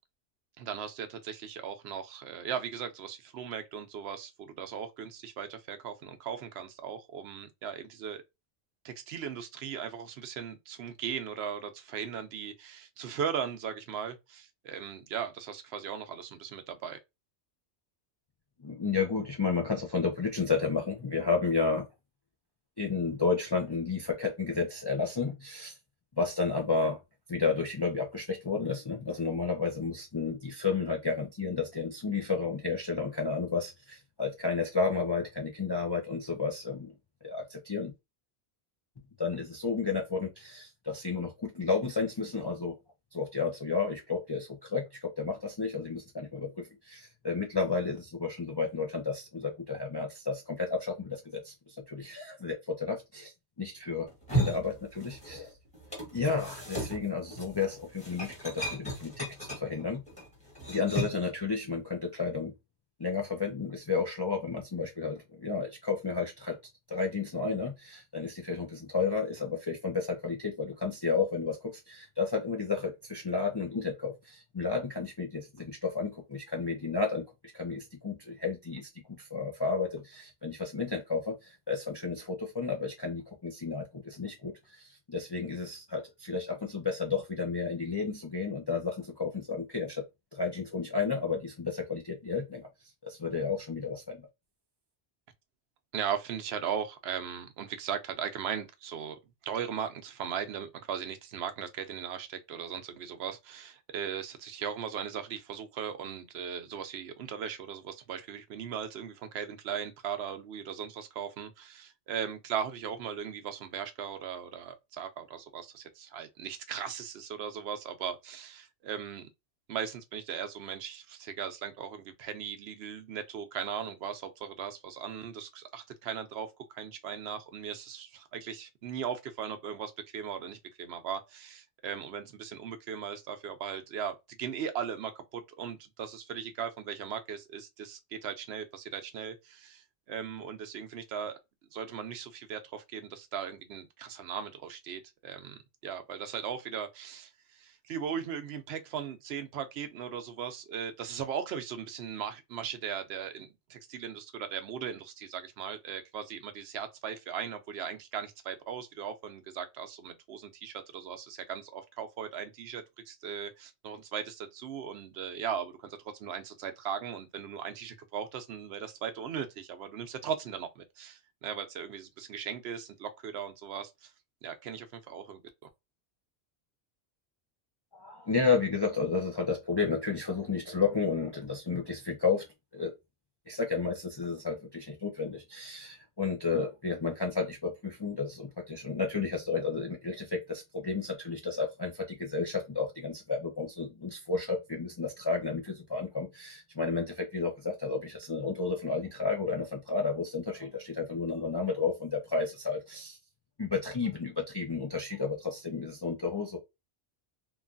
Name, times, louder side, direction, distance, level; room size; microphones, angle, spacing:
voice 1, 0.6-8.2 8.8-17.0 95.9-119.3 119.7-141.4 141.7-147.3 147.6-174.1 174.4-175.4, right 8 dB, 75° right, 0.8 m, -38 dB
voice 2, 18.6-21.8 22.8-25.7 26.2-27.0 27.3-36.9 37.2-37.9 39.2-42.7 43.1-53.3 53.6-55.5 56.1-60.0 60.7-62.5 63.0-66.6 66.9-77.2 77.5-78.9 79.2-90.0 90.3-92.7 93.0-94.2 177.9-182.5 182.7-182.9 183.5-203.2 203.6-206.6, left 4 dB, 45° left, 0.3 m, -32 dB
sound 1, 54.1-55.5 55.7-61.3, right 1 dB, 5° left, 1.1 m, -35 dB
3.1 x 2.3 x 2.4 m
omnidirectional pair, 1.1 m